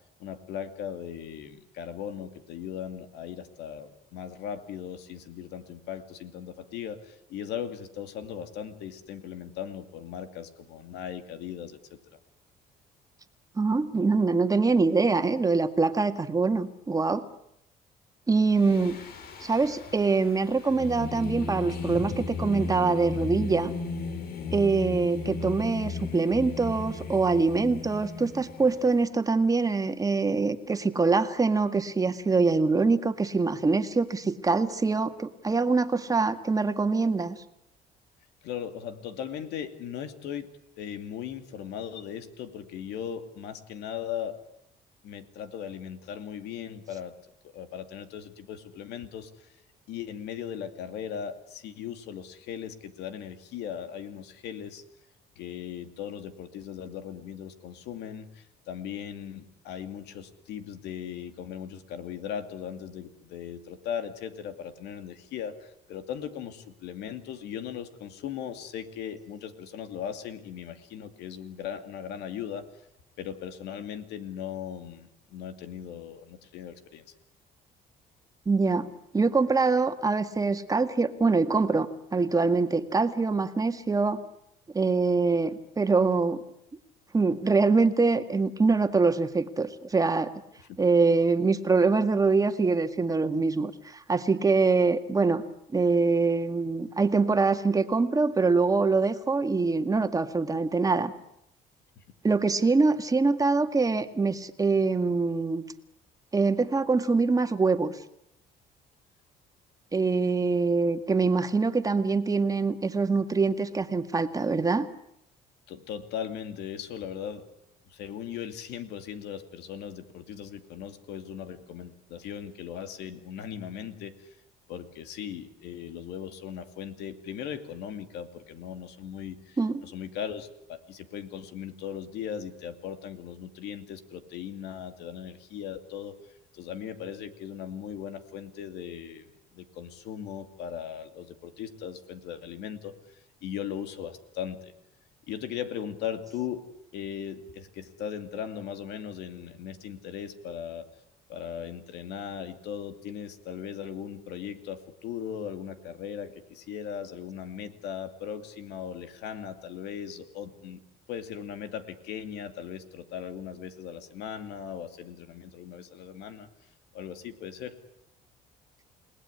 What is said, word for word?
una placa de carbono que te ayudan a ir hasta más rápido, sin sentir tanto impacto, sin tanta fatiga. Y es algo que se está usando bastante y se está implementando por marcas como Nike, Adidas, etcétera. Ah, no, no tenía ni idea, ¿eh? Lo de la placa de carbono. Guau. Y, mm, ¿sabes? Eh, me han recomendado también para los problemas que te comentaba de rodilla, eh, que tome suplementos o alimentos. ¿Tú estás puesto en esto también? Eh, eh, que si colágeno, que si ácido hialurónico, que si magnesio, que si calcio. ¿Hay alguna cosa que me recomiendas? Claro, o sea, totalmente no estoy eh, muy informado de esto porque yo más que nada me trato de alimentar muy bien para, para tener todo ese tipo de suplementos y en medio de la carrera sí uso los geles que te dan energía. Hay unos geles que todos los deportistas de alto rendimiento los consumen. También hay muchos tips de comer muchos carbohidratos antes de, de trotar, etcétera, para tener energía. Pero tanto como suplementos, yo no los consumo, sé que muchas personas lo hacen y me imagino que es un gran, una gran ayuda, pero personalmente no, no he tenido, no he tenido experiencia. Ya, yo he comprado a veces calcio, bueno, y compro habitualmente calcio, magnesio, eh, pero mm, realmente eh, no noto los efectos. O sea, eh, mis problemas de rodillas siguen siendo los mismos. Así que, bueno, eh, hay temporadas en que compro, pero luego lo dejo y no noto absolutamente nada. Lo que sí he, no- sí he notado que me, s- em, he empezado a consumir más huevos. Eh, que me imagino que también tienen esos nutrientes que hacen falta, ¿verdad? To- Totalmente, eso la verdad, según yo el cien por ciento de las personas deportistas que conozco es una recomendación que lo hacen unánimemente, porque sí, eh, los huevos son una fuente primero económica, porque no, no son muy, no Mm. son muy caros pa- y se pueden consumir todos los días y te aportan con los nutrientes, proteína, te dan energía, todo. Entonces a mí me parece que es una muy buena fuente de, de consumo para los deportistas, fuente de alimento, y yo lo uso bastante. Y yo te quería preguntar, tú eh, es que estás entrando más o menos en, en este interés para, para entrenar y todo, ¿tienes tal vez algún proyecto a futuro, alguna carrera que quisieras, alguna meta próxima o lejana tal vez? O mm, puede ser una meta pequeña, tal vez trotar algunas veces a la semana o hacer entrenamiento alguna vez a la semana o algo así, puede ser.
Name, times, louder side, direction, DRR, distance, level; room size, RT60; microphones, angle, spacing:
voice 1, 0.2-12.0 38.4-40.5 40.8-44.4 45.0-47.1 47.5-49.5 49.9-54.8 55.4-72.6 73.2-77.1 102.0-102.1 115.7-117.5 117.9-124.4 124.7-144.7 145.3-146.7 146.9-150.9 151.3-160.8 161.1-166.5 166.9-167.8, left 9 dB, 85° left, 9 dB, 2.6 m, -38 dB
voice 2, 13.6-17.3 18.3-19.0 19.4-23.7 24.5-37.4 78.5-78.9 79.1-84.2 84.7-86.4 87.1-90.3 90.8-95.4 95.7-101.1 102.2-105.6 106.3-107.9 109.9-114.9 129.6-129.8, right 4 dB, 20° right, 8 dB, 1.8 m, -24 dB
Singing, 18.5-29.0, left 4 dB, 65° left, 4.4 m, -36 dB
29.5 x 18.5 x 9.9 m, 0.81 s
cardioid pair, 110°, 17 cm